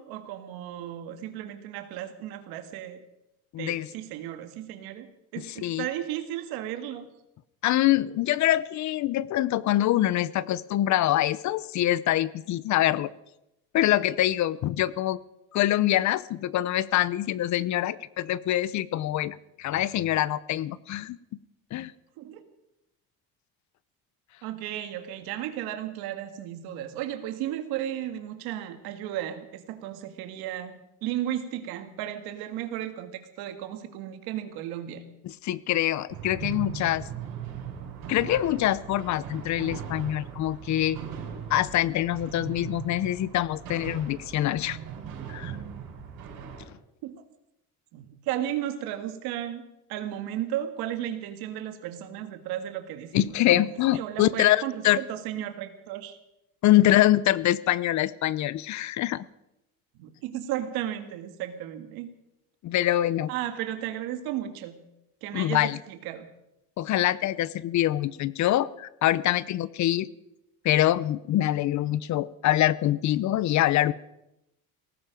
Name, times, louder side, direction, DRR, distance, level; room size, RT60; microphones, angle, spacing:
voice 1, 0.0-3.0 3.6-7.1 22.2-22.5 24.4-30.7 31.0-35.1 47.0-47.1 47.9-53.7 53.9-56.2 60.0-62.1 63.3-64.8 65.2-66.3, right 12 dB, 85° right, 9 dB, 1.9 m, -34 dB
voice 2, 3.5-3.9 5.5-5.9 7.6-13.1 13.7-15.2 15.5-21.2 21.7-21.9 35.2-37.0 38.1-41.0 41.5-44.8 45.3-45.5 53.1-55.0 56.6-59.3 62.6-63.3 65.3-65.8 66.8-70.1 70.6-73.9, left 13 dB, 50° left, 19 dB, 0.7 m, -25 dB
sound 1, 36.1-46.6, right 8 dB, 70° right, 6.1 m, -39 dB
18.0 x 15.0 x 5.2 m, 0.88 s
cardioid pair, 130°, 36 cm